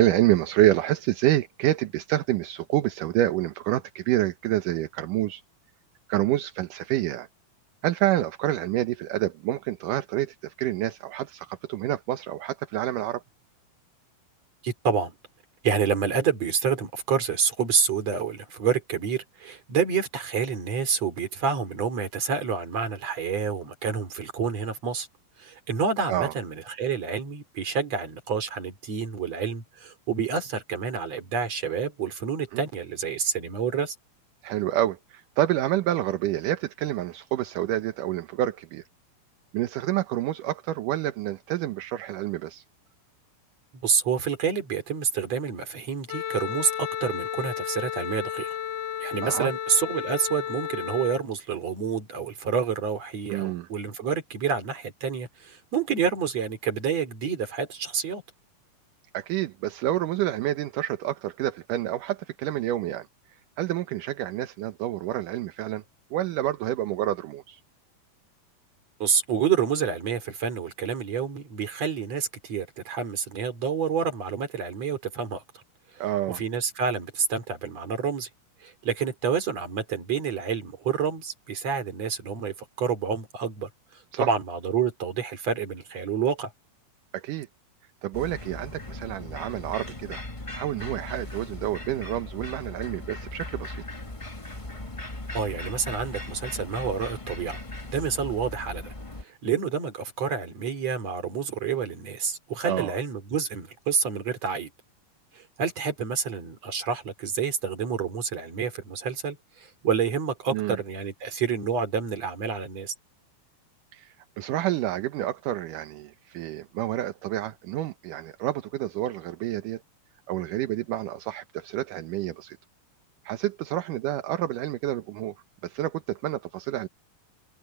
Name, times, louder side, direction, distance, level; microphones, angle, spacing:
voice 1, 0.0-5.4 6.1-7.3 7.8-13.2 26.1-26.3 32.5-32.6 34.4-38.8 39.5-42.6 49.2-49.5 53.3-53.7 59.1-63.1 63.6-65.8 66.1-67.6 76.0-76.4 84.1-84.3 87.1-87.5 88.0-90.2 90.6-93.8 102.6-102.9 110.5-110.8 113.9-119.8 120.3-122.6 123.3-125.3 125.6-126.9, right 14 dB, 75° right, 2.5 m, -28 dB
voice 2, 14.6-15.1 15.6-25.1 25.4-34.0 43.8-48.5 49.0-58.2 69.0-75.4 75.9-76.1 76.3-78.3 78.6-86.5 95.3-97.6 97.9-98.9 99.2-104.7 105.3-112.9, right 6 dB, 50° right, 4.6 m, -28 dB
Wind instrument woodwind instrument, 46.1-51.3, left 10 dB, 60° left, 2.0 m, -33 dB
sound 1, 88.1-99.2, left 2 dB, 25° left, 0.6 m, -38 dB
omnidirectional pair, 3.9 m